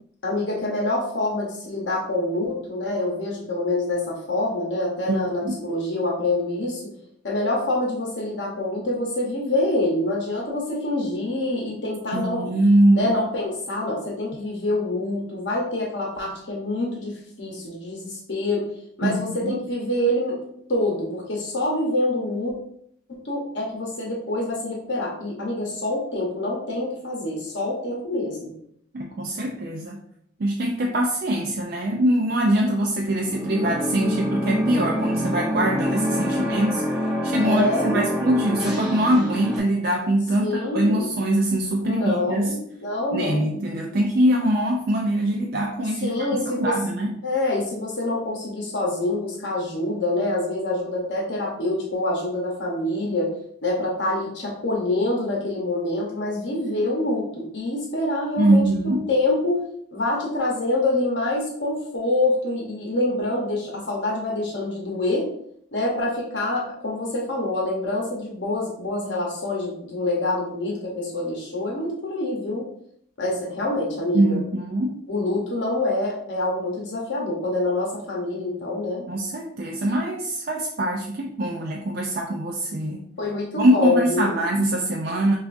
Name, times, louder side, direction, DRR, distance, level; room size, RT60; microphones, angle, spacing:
voice 1, 0.2-6.8 7.2-12.6 12.9-18.7 19.0-20.4 20.7-22.5 23.1-28.5 37.4-38.0 40.4-41.1 41.8-43.5 46.0-46.8 47.2-53.3 53.6-59.6 59.9-65.3 65.7-72.7 73.2-74.4 75.1-79.0 83.2-84.4, left 2 dB, 70° left, -3 dB, 0.9 m, -26 dB
voice 2, 12.1-13.1 19.0-19.6 28.9-30.0 30.4-36.8 37.2-42.6 43.1-46.1 46.6-47.2 58.4-59.0 74.1-75.0 79.1-83.0 83.6-85.4, right 1 dB, 50° right, 0 dB, 0.4 m, -23 dB
sound 1, 33.2-39.6, equal, 5° right, 0.6 m, -26 dB
5.7 x 2.4 x 2.5 m, 0.68 s
head